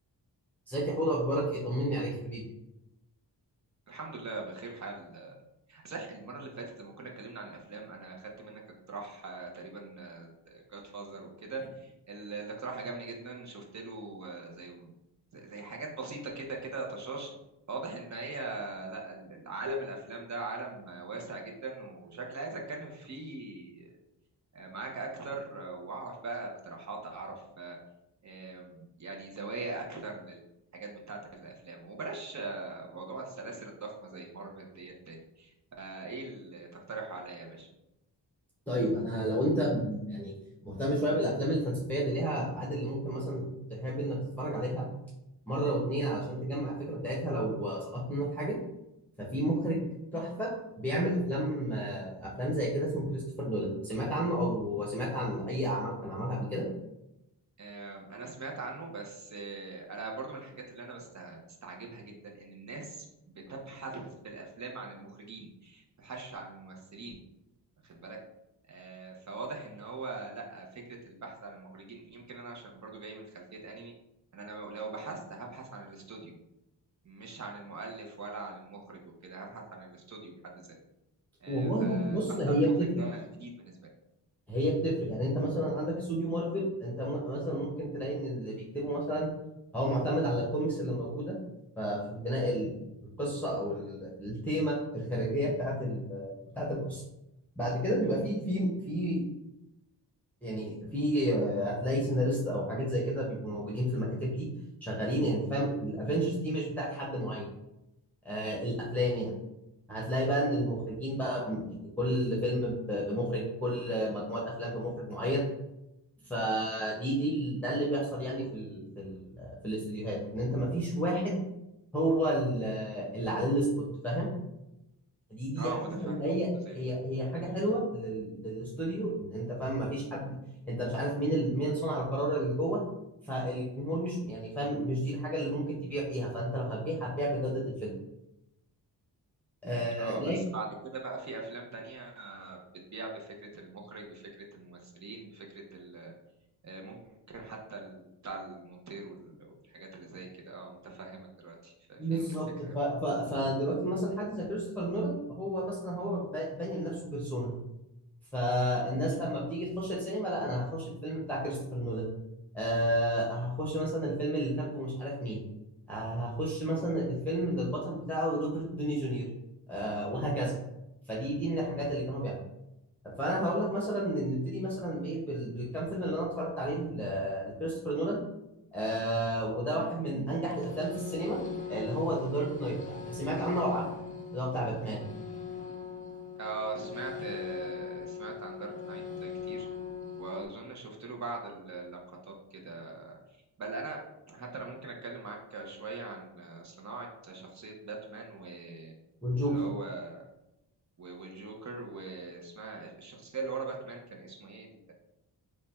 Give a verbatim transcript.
ازيك يا حوض، اخبارك ايه؟ طمني عليك يا حبيبي. الحمد لله بخير حال. صحيح المرة اللي فاتت لما كنا اتكلمنا عن الأفلام أنا أخدت منك اقتراح آه، تقريبا جاد فازر وكده. ال- الاقتراح عجبني جدا، شفت له آه، زي زي زي حاجات بسيطة كده كده طشاش. واضح إن هي لا ال- العالم الأفلام ده عالم آه، واسع جدا، وشكلي عايز أتكلم فيه آه، معاك أكتر، آه، وأعرف بقى اقتراحات، أعرف آه، آم، يعني زوايا أكتر للحاجات بتاعة الأفلام، وبلاش آه، موضوع السلاسل الضخمة زي مارفل ديت تاني. فإيه اللي تقترحه عليا يا باشا؟ طيب انا لو انت م- يعني مهتم شويه بالافلام الفلسفيه اللي ليها ابعاد اللي ممكن مثلا تحب انك تتفرج عليها مره واتنين علشان تجمع الفكره بتاعتها لو سقطت منك حاجه. ففي مخرج تحفه بيعمل افلام آه، افلام زي كده اسمه كريستوفر نولان. سمعت عنه او سمعت عن اي اعمال كان عملها قبل كده؟ آم، أنا سمعت عنه، بس آه، أنا برضو من الحاجات اللي أنا بست- بستعجبها جدا إن الناس بتبحث في الأفلام عن المخرجين، ما بتبحثش عن الممثلين، واخد بالك؟ آه، فواضح ان هو لا، فكره البحث عن المخرجين، يمكن انا عشان برضو جاي من خلفيه انمي. انا لو لو بحثت هبحث عن الاستوديو، مش عن المؤلف ولا عن المخرج وكده، هبحث عن الاستوديو بحد ذاته. آه، والله بص، فاختار هي المخرج بتفرق. ده جديد بالنسبه لي. هي بتفرق يعني انت مثلا عندك استوديو مارفل، انت م- مثلا ممكن تلاقي ان اللي بيكتبه مثلا هو معتمد على الكوميكس اللي موجوده. ففي بناء ال- القصه او ال- التيمه الخارجيه بتاعت ال- بتاعت القصه. بعد كده بيبقى في في في يعني في آه، هتلاقي سيناريست او حاجات زي كده بيبقوا موجودين في المكاتب دي شغالين. يعني انت فاهم الافنجرز دي مش بتاعت حد معين. آه الافلام يعني هتلاقي بقى ان المخرجين بقى م- يعني كل فيلم ب- بمخرج، كل مجموعه افلام بمخرج معين. فدي دي ال- ده اللي بيحصل يعني في ال في ال في الاستديوهات، ان انت ما فيش واحد هو ال- اللي عليه السبوت، فاهم؟ دي دي اه، حاسس ان متفهم هي الجزئيه دي. هي هي حاجه حلوه لل للاستوديو، ان انت فاهم ما فيش حد. انت مش عارف مين ال- مين صانع القرار اللي جوه. فالجمهور مش يعني فاهم، مش دي الحاجه اللي ممكن تبيع بيها. فانت لو هتبيع هتبيع بجوده الفيلم. آه اه، بس لكن بعد كده بقى في افلام تانية آه، بتبيع بفكره المخرج، بفكره الممثلين، بفكره ال- آه، ممكن حتى ال- بتاع المونتير وال- والحاجات اللي زي كده. اه، متفهمك دلوقتي، ففهمت بالظبط. ف... الفكره. ف... فدلوقتي مثلا حد زي كريستوفر نولان هو مثلا هو با- باني لنفسه بيرسونا. فالناس لما بتيجي تخش السينما، لا انا هخش الفيلم بتاع كريستوفر نولان. أه هخش مثلا الفيلم اللي كاتبه مش عارف مين. أه هخش مثلا الفيلم اللي البطل بتاعه روبرت دوني جونيور. أه وهكذا. فدي دي من الحاجات اللي كانوا بيعملوها. فانا هقول لك مثلا إن نبتدي مثلا بايه بال- بالكام فيلم اللي انا اتفرجت عليه ل- لكريستوفر نولان. أه وده واحد من انجح الافلام في السينما، اللي هو ذا دارك نايت. سمعت عنه او عارفه؟ اللي هو بتاع باتمان. اه، سمعت آه، سمعت عن دارك نايت كتير، واظن شفت له بعض اللقطات كده. بل انا حتى انا ممكن اتكلم معاك شويه عن صناعه شخصيه باتمان و... واللي والجوكر. هو و- والجوكر، واسمها الشخصيه اللي ورا باتمان كان اسمه ايه؟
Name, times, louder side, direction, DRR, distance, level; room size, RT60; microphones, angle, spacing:
voice 1, 0.7-2.4 38.7-40.3 40.6-43.4 43.7-44.9 45.5-48.6 49.2-50.5 50.8-56.7 81.5-83.0 84.5-89.3 89.7-91.4 91.8-97.0 97.6-99.2 100.4-104.5 104.8-107.5 108.2-109.3 109.9-115.4 116.2-121.4 121.9-124.3 125.3-126.5 126.7-130.4 130.7-132.8 133.2-137.9 139.6-140.4 152.0-157.5 158.3-162.1 162.5-165.4 165.9-169.3 169.7-170.5 171.1-172.4 173.0-178.2 178.7-181.4 181.7-183.9 184.3-185.0 199.2-199.6, right 1 dB, 5° left, -6 dB, 0.8 m, -31 dB
voice 2, 3.9-5.4 5.7-8.6 8.9-14.9 15.3-17.3 17.7-23.9 24.5-27.8 28.2-30.4 30.7-37.7 57.6-67.2 67.8-68.2 68.7-73.9 74.3-76.3 77.0-80.8 81.4-82.2 82.5-83.9 125.6-126.3 126.6-126.7 140.0-146.2 146.6-152.3 152.6-152.8 186.4-189.7 190.2-198.9 199.4-200.3 201.0-204.9, right 3 dB, 40° right, 0 dB, 0.8 m, -41 dB
sound 1, 180.5-190.5, left 6 dB, 20° left, 0.4 m, -40 dB
3.2 x 2.3 x 4.2 m, 0.88 s
wide cardioid pair, 125°, 42 cm